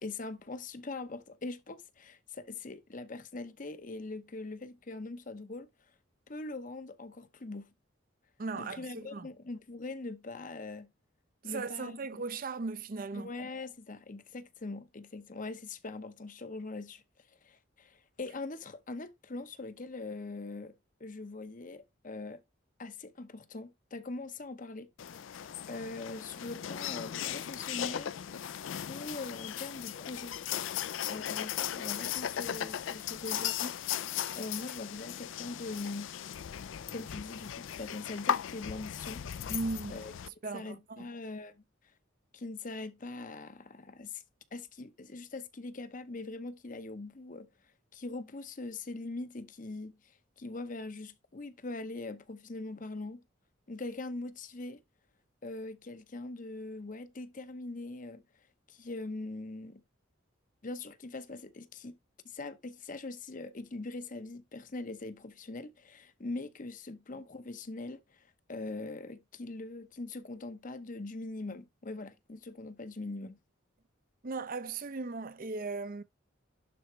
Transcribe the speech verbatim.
Et c'est un point super important. Et je pense ça c'est la personnalité et le, que le fait qu'un homme soit drôle peut le rendre encore plus beau. Non, De prime abord, absolument. on, on pourrait ne pas, euh, ne Ça pas. s'intègre au charme finalement. Ouais, c'est ça, exactement, exactement. Ouais, c'est super important, je te rejoins là-dessus. Et un autre, un autre plan sur lequel euh, je voyais euh, assez important, tu as commencé à en parler, euh, sur le plan euh, professionnel ou euh, en termes de projet. Euh, alors, on va voir si on se, se, se rejoint. Euh, moi, je vois bien quelqu'un de, comme tu dis, du coup, tu as commencé à dire que de l'ambition, Hmm, euh, qui ne super s'arrête pas, important. euh, qui ne s'arrête pas à, ce à ce qu'il, c'est juste à ce qu'il est capable, mais vraiment qu'il aille au bout, euh, qui repousse euh, ses limites et qui, qui voit vers jusqu'où il peut aller euh, professionnellement parlant. Donc quelqu'un de motivé, euh, quelqu'un de ouais, déterminé, euh, qui euh, bien sûr qu'il fasse passer, qui, qui, sa- qui sache aussi euh, équilibrer sa vie personnelle et sa vie professionnelle, mais que ce plan professionnel, euh, qu'il, euh, qu'il ne se contente pas de, du minimum. Ouais, voilà, qu'il ne se contente pas du minimum. Non, absolument. Et, euh,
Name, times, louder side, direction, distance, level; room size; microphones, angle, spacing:
voice 1, 0.0-5.7 6.3-7.7 8.5-10.9 11.4-12.2 13.1-17.0 17.4-20.7 21.0-22.4 22.8-24.9 25.3-28.1 28.9-30.3 31.1-36.1 36.9-39.5 39.9-40.1 40.5-41.6 42.3-44.2 44.5-47.5 47.9-49.9 50.4-53.2 53.7-54.8 55.4-58.2 58.7-59.8 60.6-62.0 62.2-73.4, left 2 dB, 40° left, 0.8 m, -42 dB
voice 2, 8.4-9.3 11.4-13.3 39.5-40.0 40.4-41.1 74.2-76.0, right 3 dB, 45° right, 0.6 m, -37 dB
sound 1, 25.0-40.3, left 10 dB, 70° left, 0.4 m, -37 dB
11.5 x 4.3 x 3.1 m
head